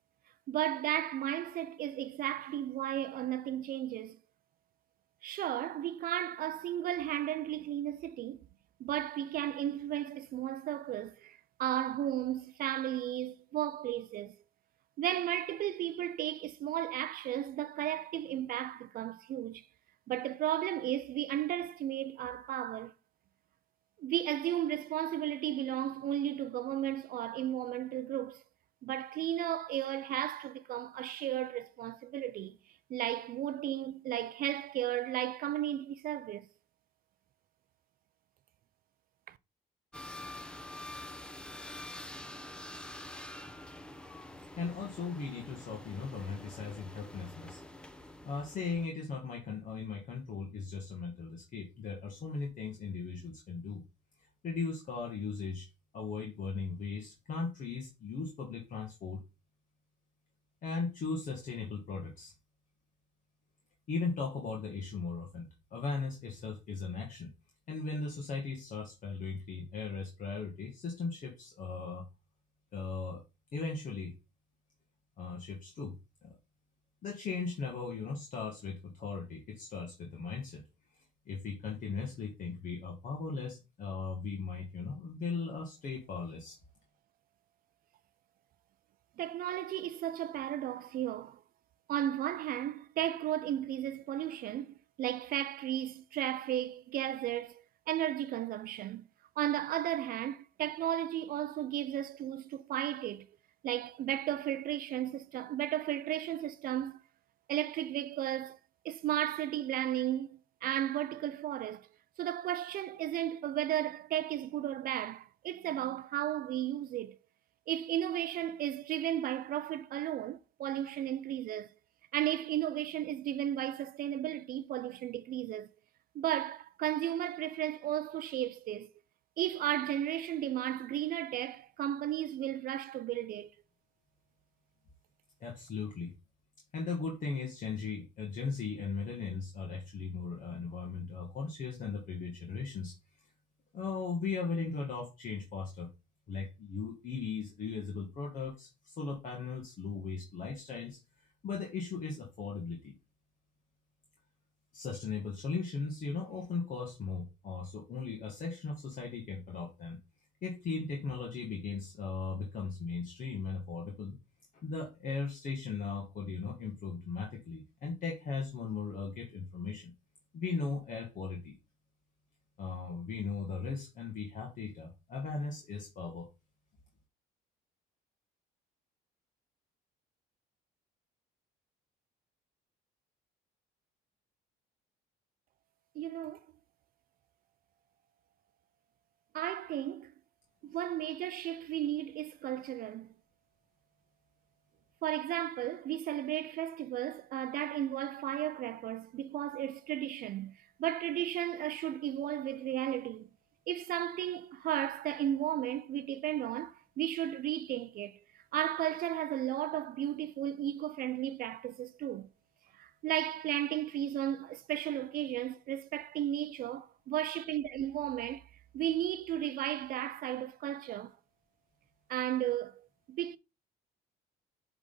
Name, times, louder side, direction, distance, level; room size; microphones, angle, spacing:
voice 1, 0.5-4.2 5.2-8.5 8.8-14.4 15.0-19.7 20.1-22.9 24.0-28.4 28.8-32.6 32.9-36.5 39.3-39.4 89.2-91.4 91.9-99.1 99.4-103.3 103.6-107.0 107.5-108.6 108.8-111.9 112.2-117.2 117.7-121.7 122.1-125.7 126.1-128.9 129.4-133.5 185.9-186.4 189.3-190.1 190.6-193.1 195.0-200.5 200.8-203.3 203.7-208.2 208.5-212.3 212.8-218.4 218.7-221.1 222.1-222.8 223.1-223.4, right 12 dB, 60° right, 0.5 m, -34 dB
sound 1, 39.9-48.9, left 1 dB, 5° left, 0.7 m, -47 dB
voice 2, 44.6-47.6 48.2-53.8 54.4-55.7 55.9-59.2 60.6-62.3 63.9-67.3 67.7-72.0 72.7-73.2 73.5-74.2 75.2-76.4 77.0-80.6 81.3-86.6 135.4-136.1 136.7-143.0 143.7-145.9 146.3-152.9 154.7-160.0 160.4-164.2 164.6-169.9 170.3-171.5 172.6-176.3, left 4 dB, 50° left, 1.8 m, -38 dB
8.0 x 3.6 x 3.9 m
cardioid pair, 110°, 17 cm